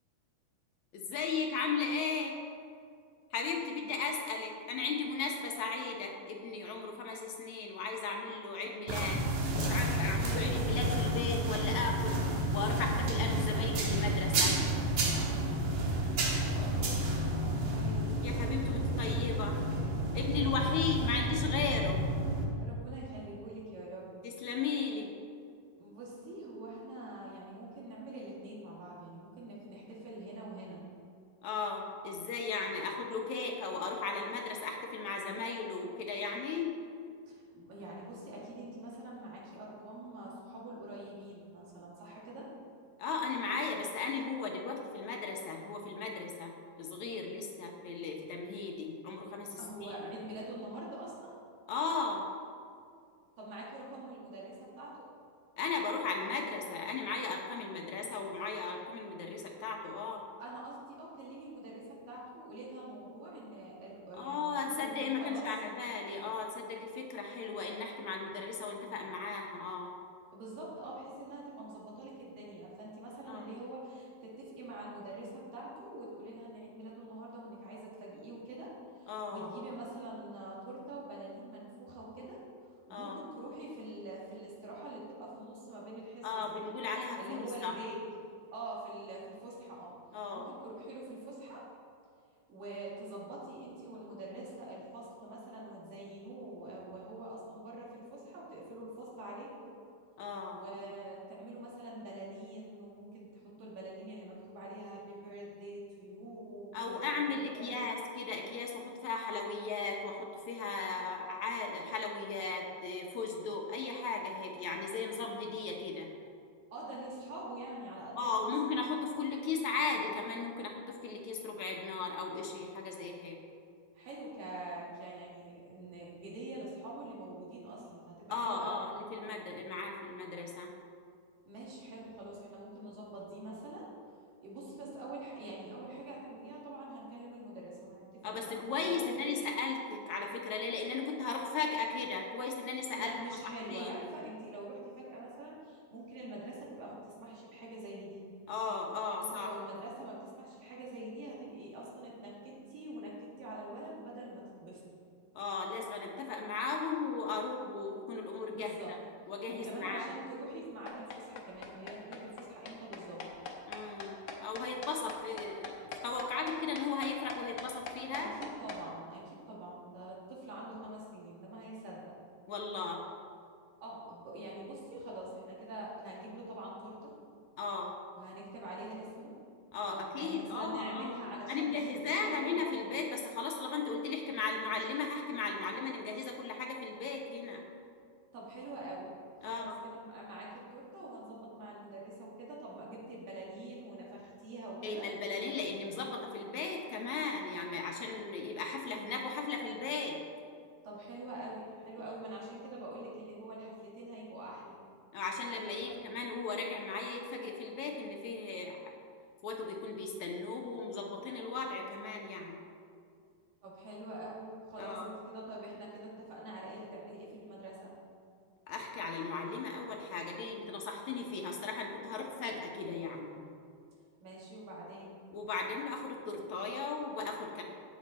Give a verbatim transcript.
ازيك عامله ايه؟ حبيبتي بدي اسالك، انا عندي مناسبه سعيده، ابني عمره خمس سنين وعايزه اعمل له عيد ميلاد. مش عارفه اعمل له عيد ميلاد في البيت ولا اخذ واروح احتفل انا وزمايلي في المدرسه. يا حبيبتي انت طيبه، ابني الوحيد ما عنديش غيره. ربنا يخليهولك يا رب. تسلميلي. بصي، هو احنا يعني ممكن نعمل الاتنين مع بعض، يعني ممكن نف- نحتفل هنا وهنا. اه ازاي يعني؟ اخد له كيكه واروح على المدرسه احتفل مع زمايله وكده يعني؟ يعني بصي، اكيد انت مثلا معاكي ارقام صحابه القريبين مثلا، صح كده؟ اه انا معايا، بس انا هو دلوقتي في المدرسه، هو في المدرسه صغير لسه في ال- في تمهيدي، عمره خمس هو سنين. عيد ميلاده النهارده اصلا؟ اه طب معاكي رقم المدرسة بتاعته؟ انا بروح على المدرسه، انا معايا ارقام المدرسه ومعايا ارقام المدرسه بتاعته. اه انا قصدي اه كلمي المدرسة بتاعته وقولي لها الموضوع ان الر- يعني اه المفروض تصدقي ان ما كانش على خلاص. بالي، اه تصدقي فكره حلوه ان احكي مع المدرسه ونتفق معاها. اه بالظبط، اه بحيث انها تبقى مظبطه لك الدنيا، فانت مثلا اه اللي هو تتفقي مع المدرسه بتاعته وتقولي لها ان عيد ميلاده النهارده وانك عايزه تفاجئيه وكده. اه وتجيبي مثلا تورته وبلالين منفوخه وكده. وممكن اه تروحي في ال... في الاستراحه اللي بتبقى في النص ما بين الحصص اه دي، بنقول عليها اللي هو فسح. البريك. اه في ال... في الفسحه اه. ممكن اه تروحي له في الفسحه وتظبطي انت والمدرسة الفصل مثلا وتزينوه وهو اصلا بره في الفسحة وتقفلوا الفصل عليه. اه وتعملوا مثلا بلالين، وممكن تحطوا البلالين اللي مكتوب عليها هابي بيرثداي تو يو او وكده اعمل وتعملوا. اكياس كده، اكياس واحط فيها حلويات واحط فيها ع- حلويات، فستق، اي حاجه هيك يعني زي نظام هديه كده. اه ده لاصحابه يعني على قد اه وممكن الفصل. احط في كل كيس عادي كمان، ممكن احط في كل كيس ربع دينار او اشي حاجه زي هيك. حلو ك... ك يعني ان هدية لاصحابه اللي موجودين اصلا، هتبقى حلوة اه قوي. اه اللي في المد معاه في المدرسه. ماشي حلو خلاص، احنا ممكن نظبط دي مثلا. بصي بس اول ح... يعني اول حاجة هتعمليها طبعا هنكلم المدرسة اه وهنتفق بس معاها كويس ان انا ونظبط. سالتك على فكره، ليه؟ لان انا كنت هروح فجاه كده، كويس ان انا لا سالتك مش حلو، عارفة نصحتيني. انت لو رحتي فجأة مثلا ممكن المدرسة تبقى ما بتسمحش بحاجة زي دي. اه اه فانت لو صح. المدرسة ما بتسمحش بحاجة زي دي هتبقي اصلا اتنكدتي ونكدتي على الولد بدل ما تتبسطوا. اه لازم أنا اتفق معاهم واروح وتكون الامور جاهزه بالظبط. واجهز وكمان عشان معاه. تروحي في ميعاد الفسحة كمان، وهي هتبدأ الفسحة امتى بالظبط؟ امم او هيتبسط في في توقعاتك كده ان هو هيفرح وهيتبسط فيها. اكيد طبعا اكيد طبعا، ده الطفل عنده خمس سنين، ده ما هيصدق. والله. اه ب- يعني بصي خلاص احنا كده هنجيب له طبعا تورته اه وهنكتب عليها اسمه. اه يعني اكيد مثلا اه نعملها اه على انا شكل مجهزاها صورتين. هنا في البيت، بس خلاص طالما انت قلت لي احكي مع المعلمه هحكي مع المعلمه، انا مجهزه كل حاجه في البيت هنا. طب حلوة قوي، خلاص اه كده م- معاكي التورته وهنظبط مع المدرسة وكده. طب ما جبتي البلالين ونفختيها ايه ما وكده؟ البلالين لاني مظبطه في البيت كمان يعني عشان يبقى حفله هناك وحفله في البيت. طب حلوة قوي حلوة قوي، ما انا عشان كده بقولك اللي هو الحفلتين هيبقوا احلى. عشان لما يجي كمان وهو راجع معايا يتفاجئ في البيت ان فيه اخواته بيكون بيستنوه ومظبطين الوضع كمان يعني. طب حلوة قوي خلاص انت اه كده. طيب احنا كده اتفقنا على ايه؟ هتعملي ايه في المدرسة؟ احكي على المعلمه اول حاجه دي، انت نصحتني فيها الصراحه، انا كنت هروح فجاه كده يعني. ماشي وبعدين؟ وبعدين باخد التورتايه وباخد كم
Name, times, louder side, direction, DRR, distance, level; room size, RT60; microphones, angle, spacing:
voice 1, 0.9-2.4 3.3-9.2 9.5-14.6 18.2-19.6 20.1-22.0 24.2-25.1 31.4-36.7 43.0-50.0 51.7-52.2 55.6-60.2 64.2-70.0 73.3-73.6 79.1-79.6 82.9-83.2 86.2-87.8 90.1-90.5 100.2-100.6 106.7-116.1 118.2-123.4 128.3-130.7 138.2-143.1 143.7-144.1 148.5-149.5 155.4-159.0 159.3-160.1 163.7-165.7 166.0-168.3 172.5-173.0 177.6-177.9 179.7-187.6 189.4-189.7 194.8-200.2 205.1-208.8 209.4-212.6 214.8-215.1 218.7-223.4 225.3-227.6, left 5 dB, 70° left, 1 dB, 2.2 m, -36 dB
sound 1, 8.9-22.4, right 1 dB, 65° right, 2.7 m, -31 dB
voice 2, 16.1-18.1 20.7-20.9 22.6-24.1 25.8-30.8 37.3-42.5 49.6-51.4 53.4-55.1 60.4-65.5 70.3-82.4 82.9-86.6 87.2-88.0 88.5-90.0 90.3-91.7 92.5-99.7 100.5-107.9 116.7-118.5 123.9-128.8 131.5-133.9 134.4-139.5 143.0-148.2 149.2-154.8 158.5-159.0 159.5-163.2 168.1-172.1 173.8-177.1 178.1-179.3 179.9-182.6 188.3-189.1 189.4-195.1 200.8-204.8 205.8-205.9 213.6-217.9 224.2-225.1, right 1 dB, 90° right, -5 dB, 4.1 m, -45 dB
sound 2, 160.9-168.8, left 5 dB, 85° left, 2.7 m, -43 dB
16.5 x 6.5 x 4.2 m, 2.3 s
omnidirectional pair, 3.8 m